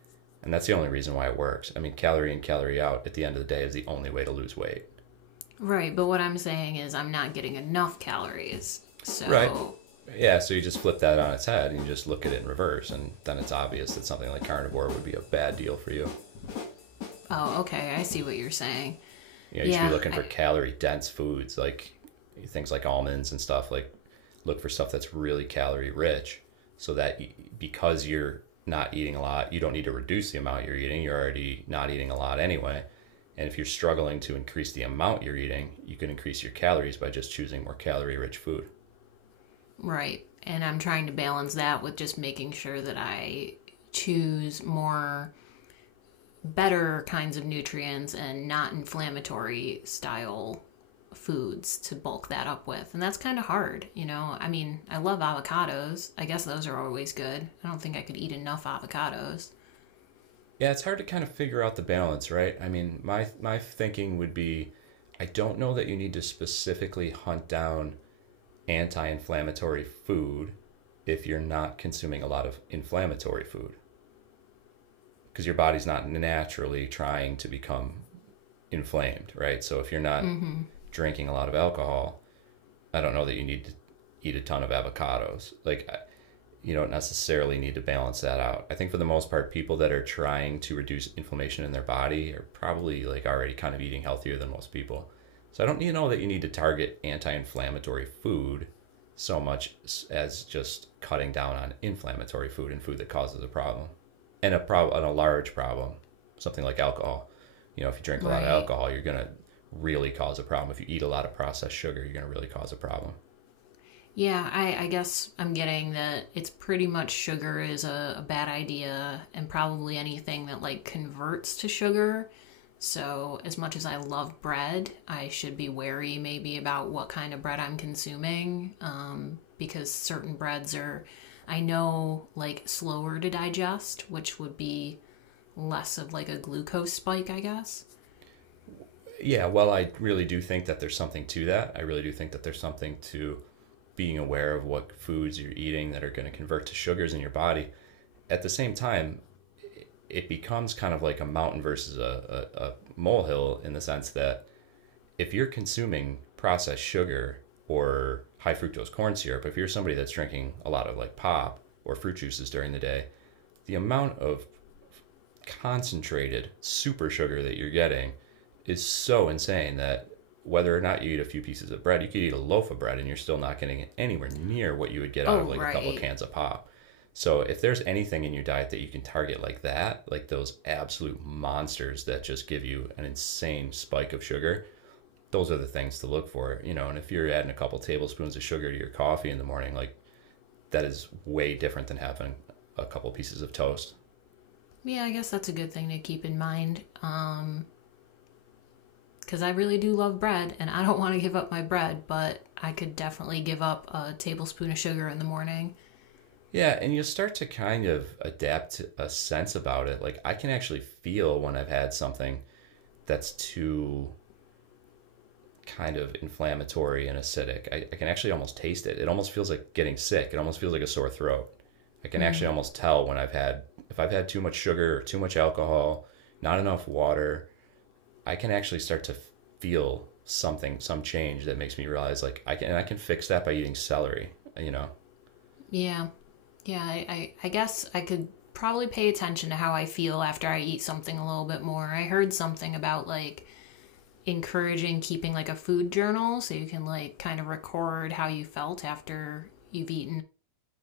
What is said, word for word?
And that's the only reason why it works. I mean, calorie in, calorie out at the end of the day is the only way to lose weight. Right, but what I'm saying is I'm not getting enough calories. So right. Yeah, so you just flip that on its head and you just look at it in reverse, and then it's obvious that something like carnivore would be a bad deal for you. Oh, okay, I see what you're saying. You know, you yeah, should be looking for I... calorie-dense foods, like things like almonds and stuff. Like, look for stuff that's really calorie-rich, so that because you're not eating a lot, you don't need to reduce the amount you're eating. You're already not eating a lot anyway. And if you're struggling to increase the amount you're eating, you can increase your calories by just choosing more calorie-rich food. Right. And I'm trying to balance that with just making sure that I choose more better kinds of nutrients and not inflammatory style foods to bulk that up with. And that's kind of hard, you know. I mean, I love avocados. I guess those are always good. I don't think I could eat enough avocados. Yeah, it's hard to kind of figure out the balance, right? I mean, my my thinking would be, I don't know that you need to specifically hunt down anti-inflammatory food if you're not consuming a lot of inflammatory food. Because your body's not naturally trying to become inflamed, right? So if you're not mm-hmm. drinking a lot of alcohol, I don't know that you need to eat a ton of avocados. Like, you don't necessarily need to balance that out. I think for the most part, people that are trying to reduce inflammation in their body are probably like already kind of eating healthier than most people. So I don't you know that you need to target anti-inflammatory food so much as just cutting down on inflammatory food and food that causes a problem. And a problem, and a large problem, something like alcohol. You know, if you drink a right. lot of alcohol, you're going to really cause a problem. If you eat a lot of processed sugar, you're going to really cause a problem. Yeah, I, I guess I'm getting that it's pretty much sugar is a, a bad idea, and probably anything that like converts to sugar. So as much as I love bread, I should be wary maybe about what kind of bread I'm consuming, um, because certain breads are, I know, like slower to digest, which would be less of like a glucose spike, I guess. Yeah, well, I really do think that there's something to that. I really do think that there's something to being aware of what foods you're eating that are going to convert to sugars in your body. At the same time, it becomes kind of like a mountain versus a, a, a molehill in the sense that if you're consuming processed sugar or high fructose corn syrup, if you're somebody that's drinking a lot of like pop or fruit juices during the day, the amount of concentrated super sugar that you're getting is so insane that whether or not you eat a few pieces of bread, you could eat a loaf of bread and you're still not getting anywhere near what you would get out oh, of like right. a couple of cans of pop. So if there's anything in your diet that you can target like that, like those absolute monsters that just give you an insane spike of sugar, those are the things to look for, you know. And if you're adding a couple tablespoons of sugar to your coffee in the morning, like that is way different than having a couple pieces of toast. Yeah, I guess that's a good thing to keep in mind. Um, because I really do love bread and I don't want to give up my bread, but I could definitely give up a tablespoon of sugar in the morning. Yeah, and you'll start to kind of adapt a sense about it. Like, I can actually feel when I've had something that's too kind of inflammatory and acidic. I, I can actually almost taste it. It almost feels like getting sick. It almost feels like a sore throat. I can mm-hmm. actually almost tell when I've had, if I've had too much sugar or too much alcohol, not enough water, I can actually start to feel something, some change that makes me realize, like, I can, and I can fix that by eating celery, you know? Yeah. Yeah, I, I, I guess I could probably pay attention to how I feel after I eat something a little bit more. I heard something about, like, encouraging keeping, like, a food journal so you can, like, kind of record how you felt after you've eaten.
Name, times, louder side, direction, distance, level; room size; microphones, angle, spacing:
voice 1, 0.4-4.8 9.3-9.5 10.1-16.1 19.5-21.9 22.4-23.9 24.5-26.4 26.8-27.3 27.6-28.4 28.7-32.9 33.4-38.7 60.6-64.7 65.2-68.0 68.7-70.5 71.1-73.8 75.4-78.0 78.7-80.3 80.9-82.1 82.9-83.7 84.2-86.0 86.6-95.0 95.5-98.7 99.2-103.9 104.4-106.0 106.4-107.5 107.8-109.4 109.7-113.2 138.7-143.4 144.0-147.7 148.3-149.2 149.8-149.9 150.1-154.4 155.2-157.4 157.7-161.5 161.9-163.1 163.7-164.4 165.5-168.1 168.7-170.0 170.5-184.7 185.3-189.9 190.7-192.4 192.8-193.9 206.5-212.4 213.1-214.1 215.7-221.5 222.0-223.6 224.0-226.0 226.4-227.4 228.3-229.3 229.6-234.9, right 11 dB, 80° right, 1.9 m, -30 dB
voice 2, 5.6-8.8 9.0-9.7 17.3-18.9 19.6-20.3 39.8-40.2 40.5-43.5 43.9-45.3 46.4-50.6 51.3-59.5 80.2-80.6 108.2-108.6 114.2-116.4 116.7-122.2 122.8-129.4 129.7-131.0 131.5-134.9 135.6-137.8 175.3-176.0 194.8-197.6 199.3-205.7 222.2-222.5 235.7-236.1 236.7-243.3 244.3-250.2, left 13 dB, 85° left, 2.3 m, -31 dB
sound 1, 7.2-19.2, left 5 dB, 70° left, 2.7 m, -42 dB
5.7 x 3.2 x 5.3 m
omnidirectional pair, 3.8 m